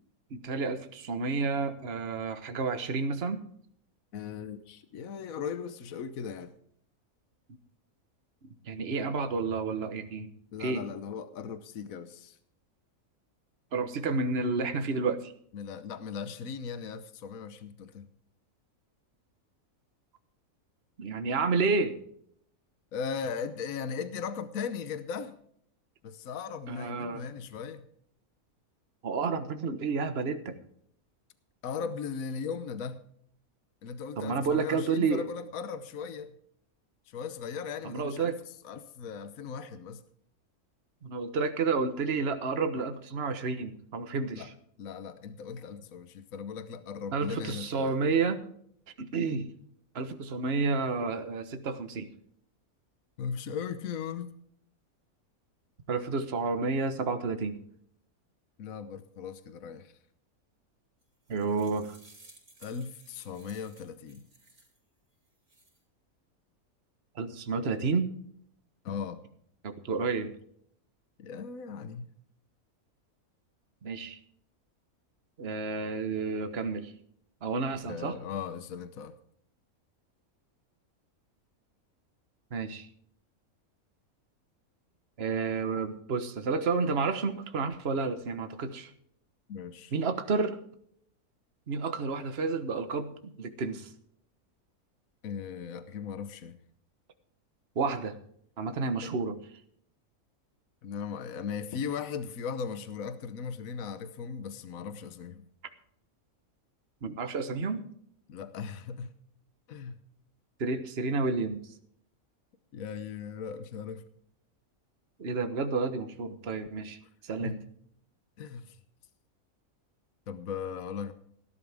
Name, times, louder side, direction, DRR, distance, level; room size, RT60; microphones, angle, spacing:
voice 1, 0.3-3.4 8.6-10.3 10.6-10.9 13.7-15.3 21.0-22.0 26.7-27.2 29.0-30.5 34.2-35.2 37.8-38.4 41.0-44.5 47.1-48.4 49.0-49.5 49.9-52.1 55.9-57.6 61.3-62.0 67.1-68.1 69.6-70.3 73.8-74.2 75.4-76.9 77.4-78.2 82.5-82.9 85.2-88.9 89.9-90.6 91.7-93.9 97.7-98.1 98.6-99.4 107.0-107.8 110.6-111.6 115.2-117.0 117.2-117.6, right 4 dB, 45° right, 8 dB, 1.4 m, -30 dB
voice 2, 4.1-6.5 10.5-12.4 15.5-18.1 22.9-25.3 26.0-27.8 31.6-33.0 33.8-36.3 37.1-38.4 38.6-40.0 44.3-44.5 44.8-47.9 53.2-54.3 58.6-59.9 62.6-64.3 68.8-69.2 71.2-72.1 77.9-79.1 89.5-89.9 95.2-96.6 99.0-99.1 100.8-105.4 108.3-109.1 109.7-110.0 112.7-114.0 117.4-117.6 118.4-118.8 120.3-121.1, left 6 dB, 70° left, 11 dB, 1.4 m, -38 dB
sound 1, 61.0-64.8 65.3-65.8, right 2 dB, 60° right, 5.0 m, -58 dB
18.0 x 12.0 x 3.5 m, 0.65 s
omnidirectional pair, 1.5 m